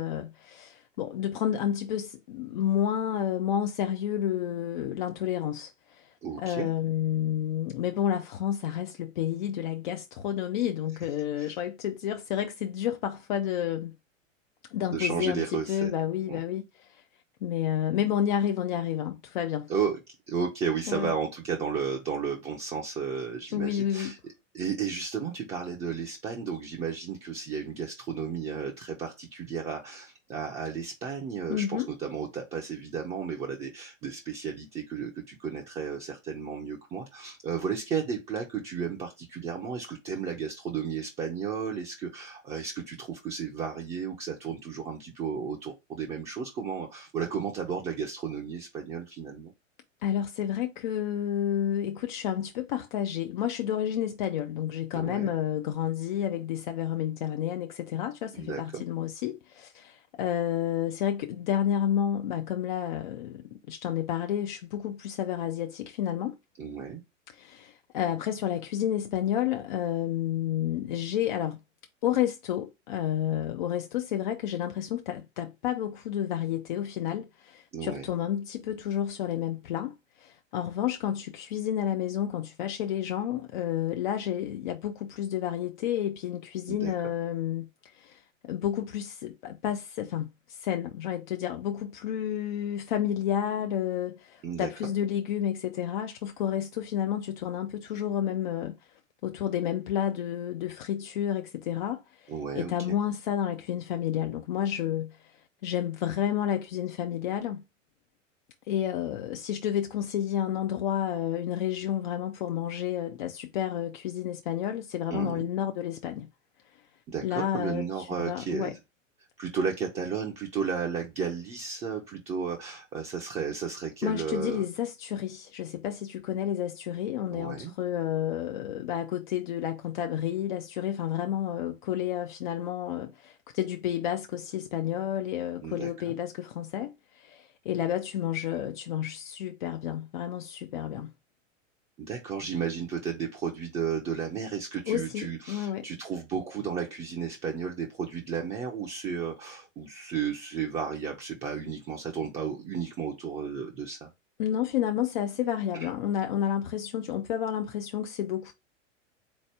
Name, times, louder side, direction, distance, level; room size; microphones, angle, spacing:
voice 1, 0.0-6.1 6.4-13.9 14.7-17.0 17.4-19.7 20.9-21.1 23.5-24.1 31.5-31.9 50.0-66.4 67.3-71.6 72.0-98.8 99.2-105.2 105.6-107.6 108.7-116.3 117.2-117.8 118.1-118.7 124.0-141.1 144.9-145.9 154.4-158.5, left 10 dB, 40° left, 0.4 m, -30 dB
voice 2, 6.2-6.7 11.4-11.6 14.9-15.9 16.3-16.4 19.7-20.0 20.3-24.2 24.5-49.5 54.9-55.3 58.3-58.8 66.6-67.0 77.7-78.1 86.7-87.1 94.4-94.7 102.3-103.0 115.1-115.5 117.1-118.8 119.4-124.6 127.3-127.7 135.6-136.2 142.0-154.1 155.7-155.9, right 6 dB, 15° right, 0.6 m, -33 dB
4.1 x 3.0 x 3.2 m
figure-of-eight pair, 95°, 39 cm